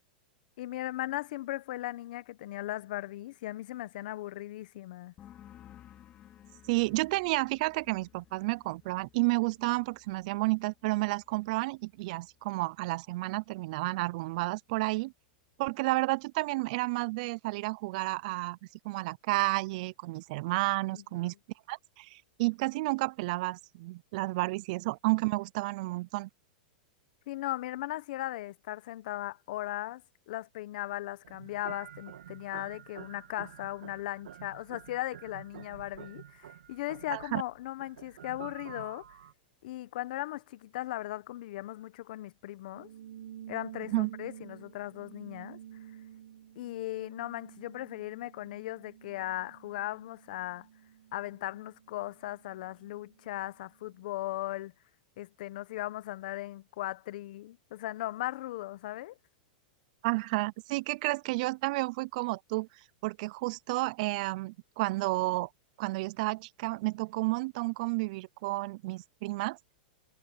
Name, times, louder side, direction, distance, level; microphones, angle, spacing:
voice 1, 0.6-5.1 20.9-21.0 27.3-39.0 39.6-42.9 43.5-45.6 46.6-50.7 51.1-54.7 55.2-59.2, left 16 dB, 65° left, 1.0 m, -38 dB
sound 1, 5.2-12.6 12.9-13.5, left 11 dB, 30° left, 4.7 m, -58 dB
voice 2, 6.7-15.1 15.6-18.6 18.8-21.3 21.7-26.3 37.1-37.4 43.9-44.1 60.0-62.7 63.0-65.5 65.8-69.6, right 23 dB, 55° right, 0.5 m, -31 dB
sound 2, 31.2-39.3, right 10 dB, 90° right, 1.6 m, -49 dB
sound 3, 42.7-53.6, right 11 dB, 75° right, 1.3 m, -50 dB
hypercardioid pair, 135°, 5 cm